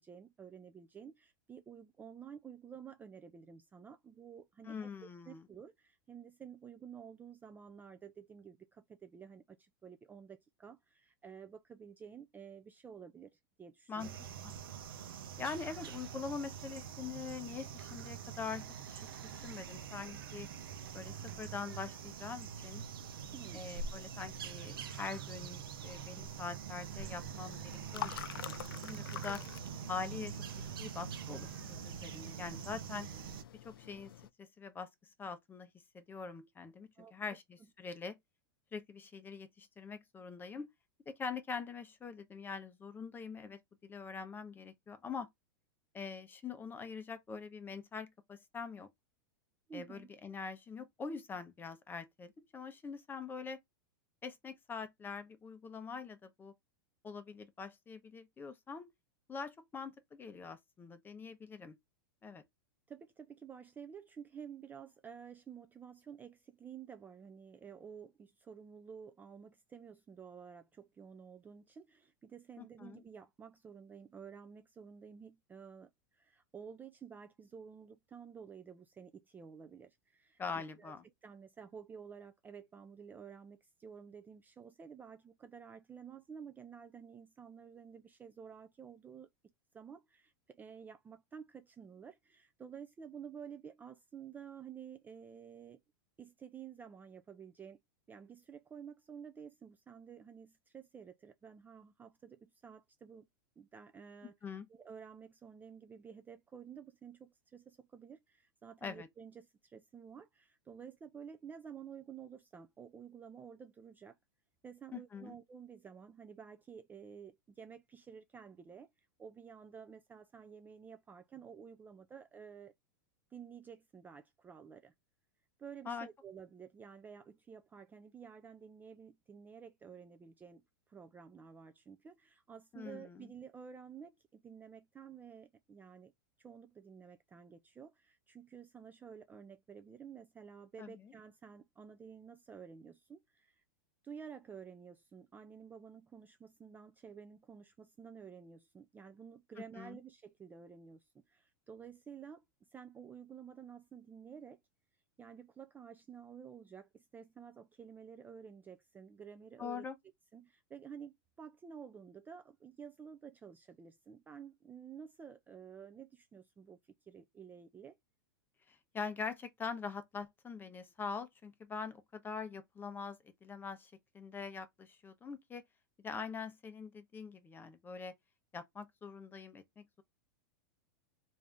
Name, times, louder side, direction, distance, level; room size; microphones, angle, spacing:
voice 1, 0.0-14.2 23.3-23.7 37.0-37.1 49.7-50.1 62.9-80.4 80.8-80.9 81.2-89.3 89.7-95.8 96.2-97.8 98.1-103.3 103.6-114.2 114.6-122.7 123.3-124.9 125.6-130.6 130.9-136.1 136.4-143.6 144.0-152.4 152.7-154.6 155.2-159.9 160.3-168.0, right 7 dB, 15° right, 0.4 m, -52 dB
voice 2, 4.6-5.5 13.9-14.1 14.4-14.5 15.4-20.5 20.9-22.8 23.5-29.4 29.9-30.4 30.8-33.1 33.6-34.1 34.4-34.9 35.2-38.2 38.7-40.7 41.1-45.3 45.9-48.9 49.7-53.6 54.2-56.5 57.0-58.9 59.3-61.7 62.2-62.4 72.6-73.0 80.4-81.0 104.4-104.7 108.8-109.1 114.9-115.3 125.8-126.1 132.7-133.3 140.8-141.1 149.6-150.0 159.6-160.0 168.7-175.6 176.0-178.1 178.5-180.0, left 5 dB, 15° left, 0.8 m, -44 dB
sound 1, 14.0-33.4, right 7 dB, 85° right, 0.7 m, -45 dB
sound 2, 27.3-34.3, left 10 dB, 85° left, 0.4 m, -48 dB
3.4 x 2.6 x 3.4 m
hypercardioid pair, 120°, 12 cm